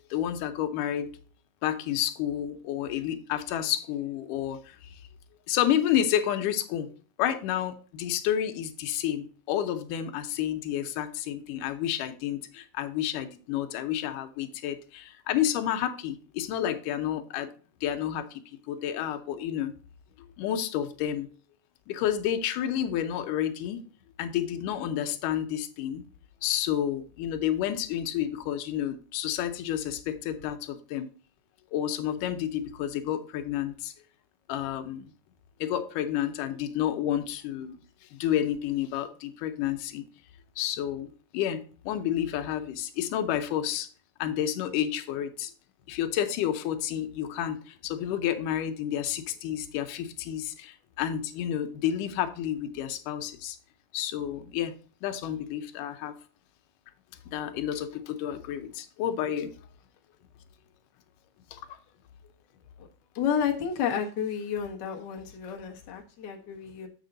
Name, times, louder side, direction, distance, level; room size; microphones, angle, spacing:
voice 1, 0.1-1.1 1.6-4.9 5.5-17.5 17.8-18.4 18.7-19.8 20.4-21.3 21.9-23.8 24.2-26.1 26.4-31.1 31.7-33.9 34.5-35.1 35.6-37.8 38.1-40.0 40.6-43.9 44.2-45.5 45.9-53.6 53.9-54.8 55.0-56.1 57.3-59.5 61.5-61.6, left 10 dB, 85° left, 2.3 m, -30 dB
voice 2, 63.1-66.9, left 8 dB, 50° left, 1.3 m, -31 dB
7.4 x 6.0 x 3.8 m
omnidirectional pair, 3.6 m